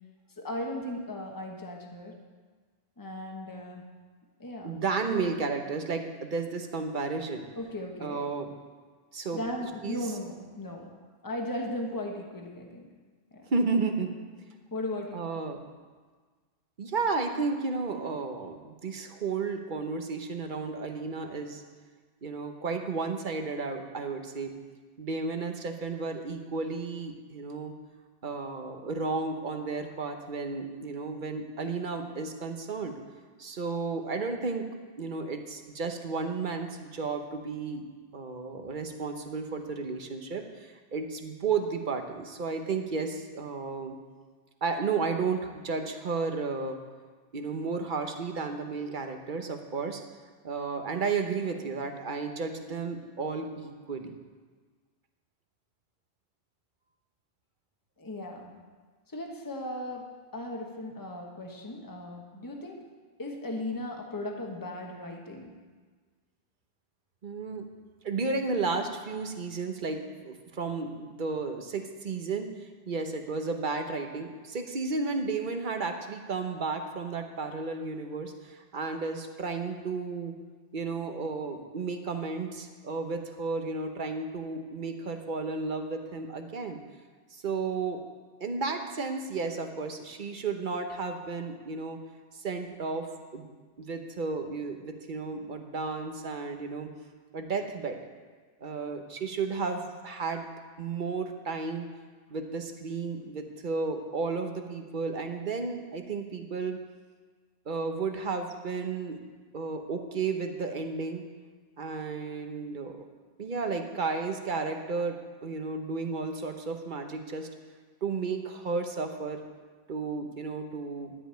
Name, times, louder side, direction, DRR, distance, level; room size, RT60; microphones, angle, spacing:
voice 1, 0.4-2.1 3.0-3.9 4.4-4.8 5.1-5.3 7.5-8.3 9.3-10.9 11.2-12.9 13.3-13.5 14.7-15.3 58.0-58.6 59.1-62.8 63.2-65.6, left 1 dB, 20° left, 1 dB, 1.2 m, -37 dB
voice 2, 4.6-7.5 8.0-8.5 9.1-9.4 9.8-10.0 13.5-14.1 15.1-15.6 16.8-21.6 22.2-24.6 25.0-27.7 28.2-33.0 33.4-34.6 35.0-37.9 38.1-44.0 44.6-46.8 47.3-50.0 50.4-54.2 67.2-67.7 68.0-72.5 72.9-80.3 80.7-86.8 87.3-88.0 88.4-92.0 92.3-93.1 93.3-93.5 93.8-96.9 97.3-98.0 98.6-100.5 100.8-101.9 102.3-106.8 107.7-109.2 109.5-111.2 111.8-113.0 113.4-117.5 118.0-119.4 119.9-121.1, right 4 dB, 50° right, 5 dB, 1.0 m, -33 dB
12.5 x 5.2 x 8.9 m, 1.5 s
omnidirectional pair, 1.2 m